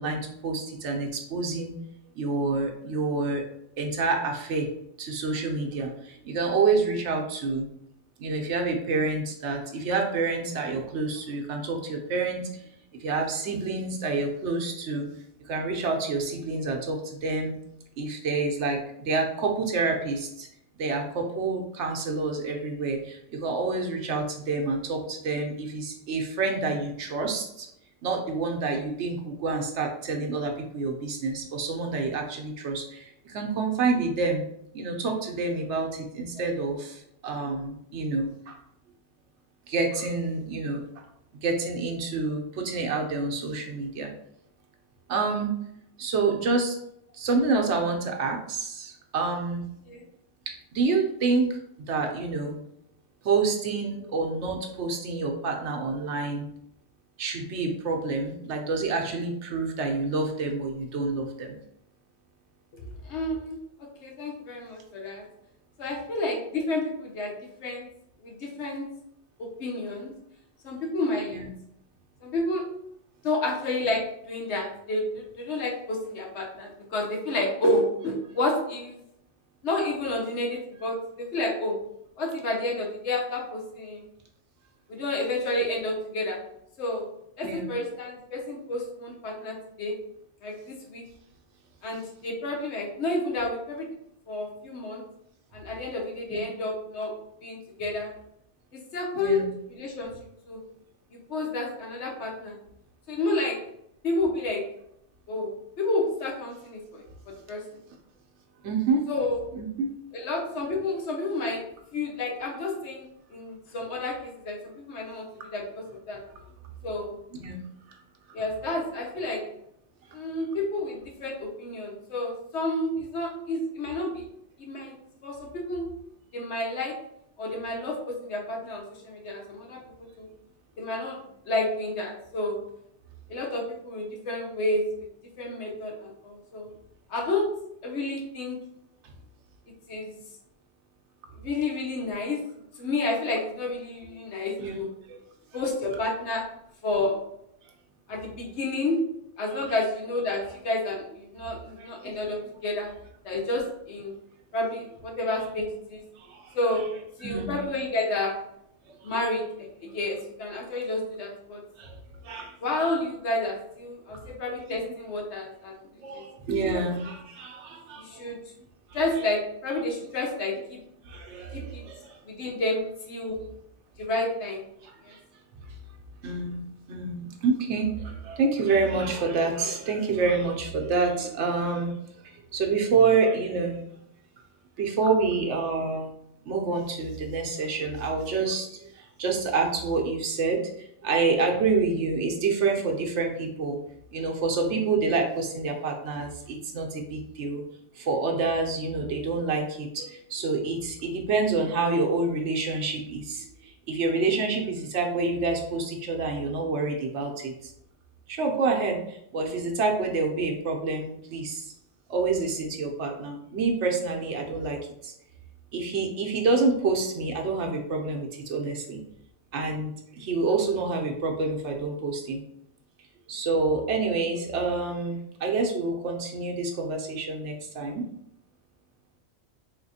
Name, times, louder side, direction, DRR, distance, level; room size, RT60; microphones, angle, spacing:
voice 1, 0.0-1.7 2.2-3.4 3.8-4.7 5.0-7.7 8.2-12.6 13.0-15.1 15.5-17.5 18.0-20.5 20.8-27.7 28.0-34.4 34.7-38.6 39.7-41.0 41.4-44.1 45.1-45.5 46.0-46.8 47.1-49.7 50.5-51.6 51.9-52.6 53.2-56.5 57.2-61.5 65.8-65.9 71.3-71.5 87.4-87.7 96.3-96.4 99.1-99.5 108.6-109.0 109.5-109.9 117.3-117.6 117.9-118.0 144.6-144.8 145.1-145.2 151.8-152.2 156.2-156.6 157.2-157.5 159.0-159.1 161.8-162.5 166.0-168.3 171.0-172.2 174.8-175.2 176.2-181.9 182.2-183.9 184.8-186.1 186.4-193.8 194.1-197.6 197.9-207.7 208.3-211.7 212.1-215.1 215.7-219.0 219.5-222.4 223.3-228.0, right 3 dB, 75° right, 2 dB, 1.0 m, -28 dB
voice 2, 62.7-65.2 65.8-67.9 68.2-68.9 69.4-70.1 70.6-71.4 72.2-72.6 73.2-79.0 79.6-81.8 82.2-84.0 84.9-86.4 86.8-87.1 87.4-89.9 90.4-91.0 91.8-93.9 94.3-95.0 95.5-97.1 97.4-98.1 98.7-100.1 100.5-100.6 101.3-102.6 103.1-103.6 104.0-104.6 105.3-107.6 109.1-109.4 110.1-111.6 111.9-115.3 115.5-116.2 116.8-117.2 118.3-119.4 120.1-124.2 124.6-124.9 125.2-125.9 126.3-127.0 127.4-129.8 130.2-130.3 130.8-131.2 131.5-132.6 133.3-134.8 135.4-136.7 137.1-137.5 137.8-138.6 139.9-140.1 141.3-142.4 142.8-144.9 145.5-146.5 146.8-147.2 148.1-149.0 149.4-152.9 153.2-154.2 154.5-156.0 156.5-156.9 157.2-158.4 159.0-161.6 162.6-165.9 166.1-166.2 166.7-166.8 168.0-168.4 168.9-170.8 171.5-171.8 172.2-173.4 174.0-174.6 175.0-175.2, left 2 dB, 70° left, 1 dB, 1.1 m, -30 dB
4.1 x 2.9 x 2.7 m, 0.75 s
omnidirectional pair, 1.2 m